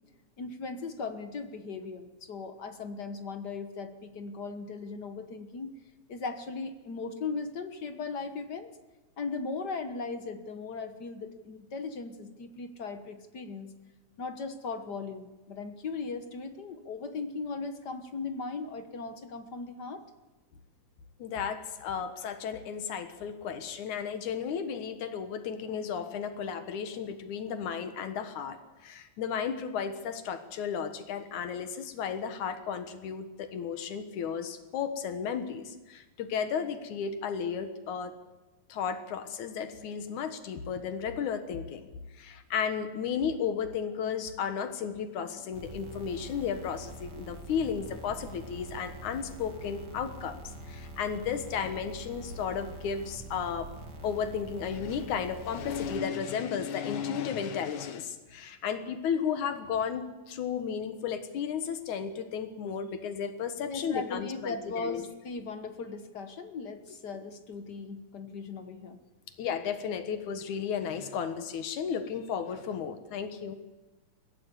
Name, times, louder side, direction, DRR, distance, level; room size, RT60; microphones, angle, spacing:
voice 1, 0.4-5.7 6.1-8.7 9.2-13.7 14.2-20.1 63.7-69.0, left 4 dB, 55° left, 8 dB, 1.2 m, -38 dB
voice 2, 21.2-38.1 38.7-41.9 42.2-53.7 54.0-65.0 69.4-73.6, left 7 dB, 80° left, 9 dB, 2.8 m, -34 dB
sound 1, 45.5-56.0, right 1 dB, 40° right, 2.4 m, -45 dB
21.5 x 16.5 x 8.2 m, 1.2 s
omnidirectional pair, 3.4 m